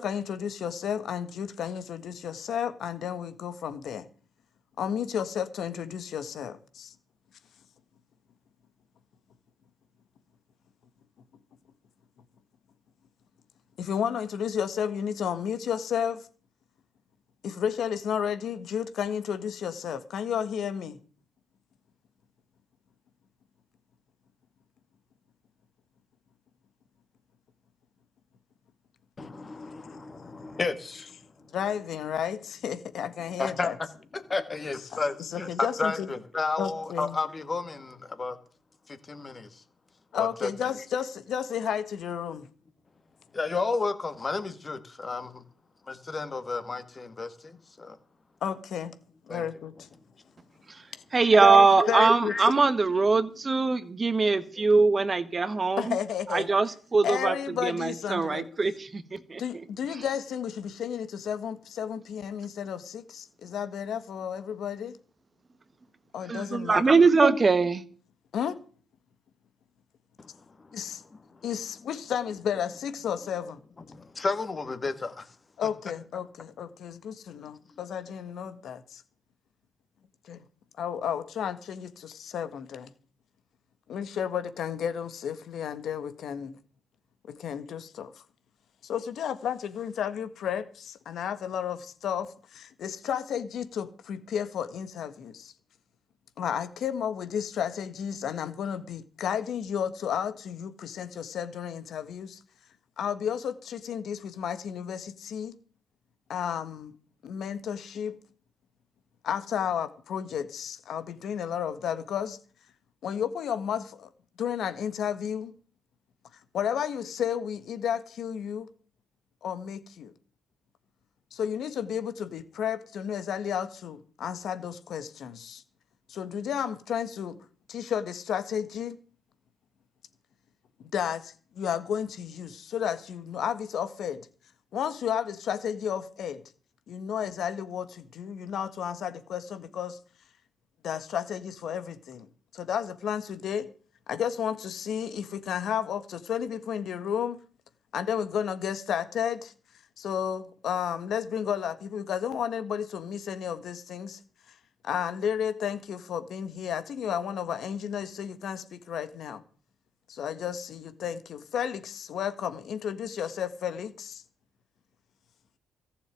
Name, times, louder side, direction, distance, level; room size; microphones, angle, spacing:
voice 1, 0.0-4.1 4.8-6.9 13.8-16.3 17.4-21.0 31.5-33.7 35.3-36.1 36.6-37.2 40.1-42.5 48.4-48.9 49.3-49.9 50.9-51.0 51.9-52.5 55.8-56.5 57.0-58.6 59.4-65.0 66.1-66.9 68.3-68.6 70.7-71.0 71.4-73.6 75.6-79.0 80.2-80.4 80.8-82.9 83.9-86.6 87.3-88.2 88.8-95.5 96.4-102.4 103.0-105.6 106.3-106.9 107.2-108.2 109.2-112.4 113.0-114.1 114.4-115.5 116.5-118.7 119.4-120.1 121.3-125.6 126.1-127.4 127.7-129.0 130.8-134.3 134.7-136.4 136.9-140.0 140.8-142.3 142.5-143.7 144.1-147.4 147.9-149.5 150.0-154.2 154.8-159.4 160.1-164.2, left 8 dB, 70° left, 1.6 m, -32 dB
voice 2, 29.2-31.6 33.4-33.7 34.1-38.4 38.9-39.6 40.2-40.8 43.3-45.4 45.8-48.0 49.3-49.4 50.1-50.2 52.0-52.5 70.2-70.9 71.3-71.5 73.8-75.4 75.6-75.7, left 3 dB, 30° left, 1.9 m, -33 dB
voice 3, 51.1-55.8 56.3-57.3 57.6-59.4 66.3-67.8, right 4 dB, 30° right, 1.4 m, -22 dB
15.0 x 6.8 x 9.3 m
cardioid pair, 90°, 0 cm